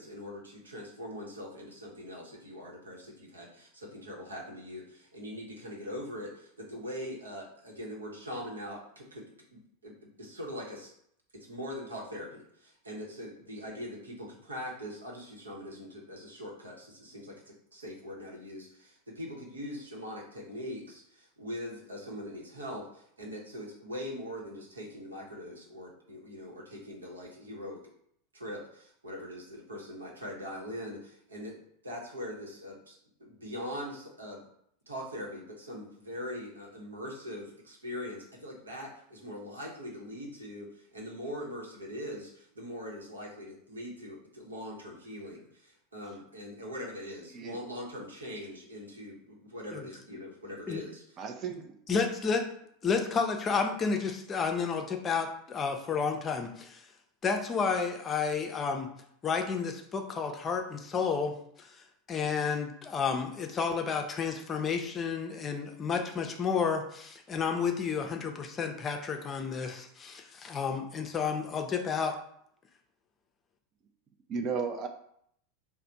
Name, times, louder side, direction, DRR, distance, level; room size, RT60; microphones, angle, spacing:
voice 1, 0.0-9.2 9.5-10.9 11.3-27.8 28.3-34.4 34.9-51.2, equal, 85° right, -2 dB, 0.9 m, -42 dB
voice 2, 51.2-51.6 74.3-74.9, right 5 dB, 35° right, 5 dB, 0.4 m, -33 dB
voice 3, 51.9-52.4 52.8-56.8 57.2-58.9 59.2-61.7 62.1-72.2, left 5 dB, 25° left, 4 dB, 0.5 m, -31 dB
3.2 x 2.1 x 4.0 m, 0.69 s
figure-of-eight pair, 85°, 0 cm